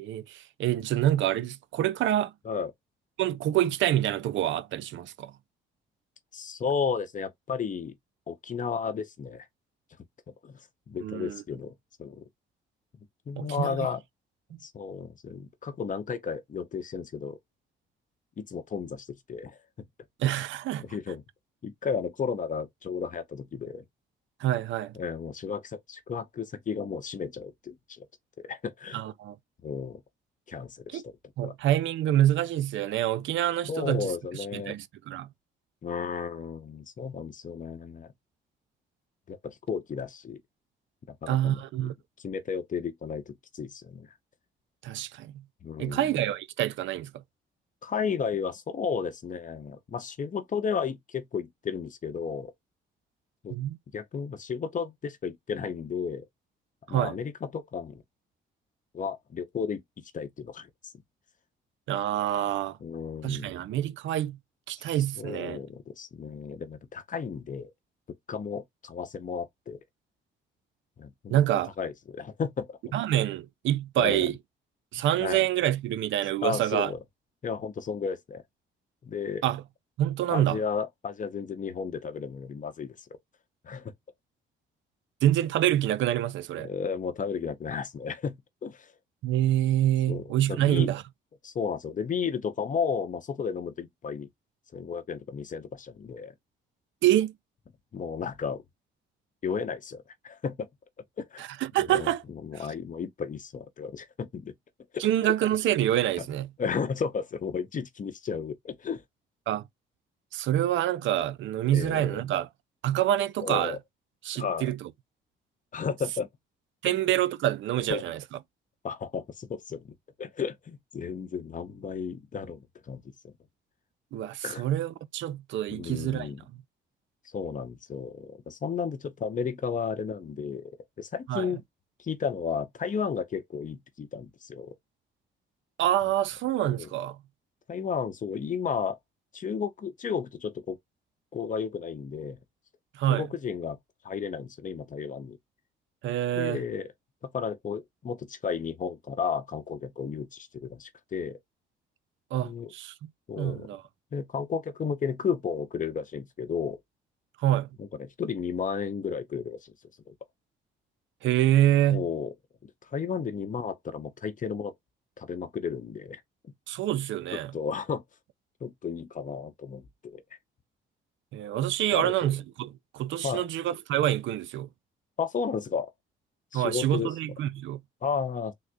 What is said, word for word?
え、え、じゃあなんかあれですか、これからうん。こんここ行きたいみたいなとこはあったりしますか？そうですね。やっぱり沖縄ですね。ちょっと、ベタですうん。けど、そう。沖沖縄。縄が、そうなんですよ。過去何回か予定してるんですけど、いつも頓挫してきて、一回はあのコロナがちょうど流行った時で、はいはい。えーもう宿泊先、宿泊先がもう閉めちゃうっていう話になっちゃって、あー、もうキャンセルし結たりとか。構タイミング難しいですよね。沖縄の人たちそうですよすぐ閉めたりね。するから。うーん、そうなんですよね。やっぱ飛行機だし、なかなかああ、決めた予定で行かないときついですよね。確かに。うえ、海外ん。は行きたいとかないんですか？海外はそうですね。まあ仕事ではい結構行ってるんですけど、うん。逆に仕事でしか行ってないんで、まあアはい。メリカとかは旅行で行きたいっていうのがありますね。ああ、う確かにアん。メリカは行きたいっすね。そうですね。でもやっぱ高いんで、物価も為替もあって、本当になんか、高いですね。ラーメン一杯3000はい。円ぐらいするみたいなあ、噂が。そう。いや、ほんとそんぐらいですね。で、あ、本当なんだ。味は、味は全然日本で食べるものよりまずいですよ。全然食べる気なくなりますね、それ。えーもう食べる気なくなりますね。ええ、美そう。味しくだビないんだ。そうなんですよ。で、ビールとかも、まあ、外で飲むと一杯せんごひゃくえんとかにせんえんとかしちゃうんで、え、もうなんか、酔えないですよね。うんもう、もう、あいもう一杯いいっすわって感じなんで。金額のせいで酔えないですね。そうなんですよ。もういちいち気にしちゃう。あ、それはなんか飲みづらいの。なんえか赤羽とー、か知ってると、すはい。テンベロとかで飲めちゃうじゃないですか。ああ、そうっすよね。全然何倍だろうって感じですよね。うわ、それはちょっとう行きづらいん、な。そうなんですよ。そんなんでちょっとアメリカはあれなんで、で、最近はい。聞いたのは台湾が結構いいって聞いたんですよ。ああ、そうなんですうんか。台湾、そう、今、中国、中国とちょっと国交が良くないんで、中はい。国人が入れないんですよね、今台湾に。へえ、で、だからこう、もっと近い日本から観光客を誘致してるらしくて、あ、で、そうなんそだ。う。で、観光客向けにクーポンをくれるらしいんですけど、はなんかね、一人にまん円ぐらいくれるらしいんですよ、それが。い。へえ、もう、台湾でにまんあったらもう大抵のもの食べまくれるんで、そうですよね。ちょっとちょっといいかなと思って、えー私、あれなんですよ。そうそう。こ、今年のはい。じゅうがつ台湾行くんですよ。あ、そうなんですか。仕はい、仕事で行事ですか。くんですよ。ああ、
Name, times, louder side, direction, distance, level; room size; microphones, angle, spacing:
voice 1, 0.0-2.3 3.2-5.3 11.0-11.4 13.4-13.9 14.5-14.6 20.2-20.9 24.4-25.0 28.9-29.4 30.9-31.0 31.4-35.3 41.3-41.9 44.8-45.4 45.8-47.2 53.5-53.8 56.9-57.2 61.9-62.8 63.2-64.4 64.7-65.6 71.3-71.7 72.9-74.4 74.9-76.9 79.4-79.6 80.0-80.6 85.2-86.7 89.2-91.0 97.0-97.3 101.4-102.2 102.5-102.7 105.0-106.5 109.5-109.7 110.3-112.5 112.8-113.8 114.2-114.9 116.8-118.2 124.1-126.3 131.3-131.5 135.8-137.2 142.9-143.2 146.0-146.6 152.3-153.1 153.3-153.8 157.4-157.7 161.2-162.1 166.7-167.5 171.3-174.7 176.5-177.8, right 12 dB, 70° right, 0.4 m, -27 dB
voice 2, 6.3-8.0 8.3-9.5 10.4-10.6 10.9-12.2 13.3-14.0 14.6-17.4 18.4-19.9 20.8-21.2 21.6-23.8 24.9-28.1 28.5-29.0 29.6-30.0 30.5-31.1 31.4-31.5 33.7-34.8 35.8-38.1 39.3-40.4 41.1-41.6 42.2-44.1 45.6-46.1 47.8-52.5 53.4-53.5 53.9-56.3 56.9-58.0 58.9-60.7 62.8-63.5 64.8-67.7 68.3-69.8 71.0-71.4 71.8-72.9 74.0-74.3 74.9-75.5 76.4-77.0 77.4-78.4 79.0-79.4 80.3-83.0 83.6-83.9 86.6-88.4 88.6-88.9 90.1-90.9 91.4-94.3 94.7-96.3 97.9-98.6 99.4-100.7 101.2-101.4 101.9-104.5 104.9-105.4 106.2-106.3 106.6-109.0 111.7-112.2 113.4-113.8 114.3-114.7 115.7-116.3 116.8-117.0 117.9-118.0 118.8-119.9 120.2-123.3 124.4-124.6 125.7-126.4 127.3-130.7 131.0-131.6 132.0-134.7 136.6-136.9 137.7-139.0 139.3-140.8 141.3-142.4 143.1-143.8 144.0-145.4 146.3-146.9 147.2-151.4 152.4-152.7 153.3-153.7 154.1-156.8 157.8-159.7 160.1-160.2 161.9-162.3 162.6-164.7 165.2-166.5 167.5-168.0 168.6-170.2 171.9-172.1 173.2-173.4 175.2-175.9 176.5-177.1 178.0-178.5, left 6 dB, 40° left, 0.7 m, -33 dB
3.7 x 2.0 x 3.4 m
cardioid pair, 90°, 20 cm